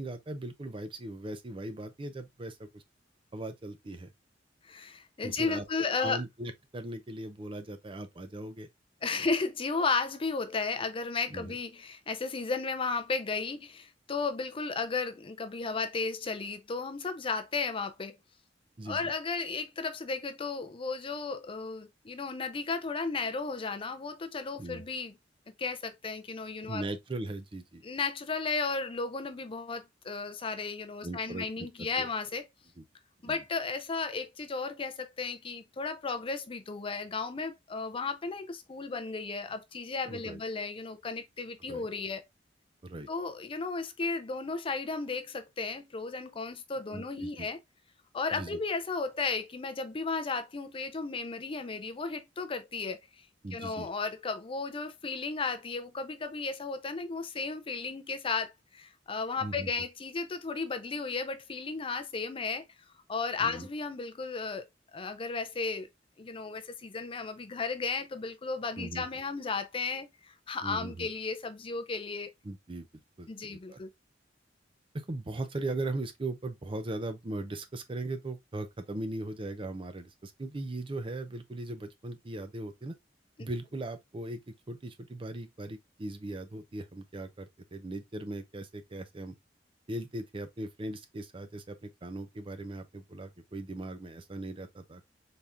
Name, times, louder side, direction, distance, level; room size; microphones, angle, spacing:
voice 1, 0.0-2.8 3.3-4.1 5.2-5.6 6.0-8.7 11.3-11.5 18.8-19.0 24.6-24.8 26.7-27.8 31.0-31.5 31.8-32.1 32.8-32.9 33.3-33.4 40.1-40.4 41.7-41.9 42.8-43.1 46.9-47.5 48.3-48.6 53.4-53.9 59.4-59.7 63.4-63.7 68.8-69.1 70.6-71.1 72.4-72.8 73.2-73.3 73.7-73.8 74.9-82.9 83.4-89.3 89.9-95.1, right 2 dB, 30° right, 0.5 m, -39 dB
voice 2, 4.6-6.2 9.0-18.1 18.9-25.1 25.6-26.8 27.8-32.5 33.2-42.3 43.1-47.6 48.1-53.2 53.5-62.7 63.1-64.7 64.9-65.9 66.2-72.3 73.3-73.9, left 4 dB, 30° left, 0.5 m, -34 dB
4.2 x 3.5 x 2.3 m
head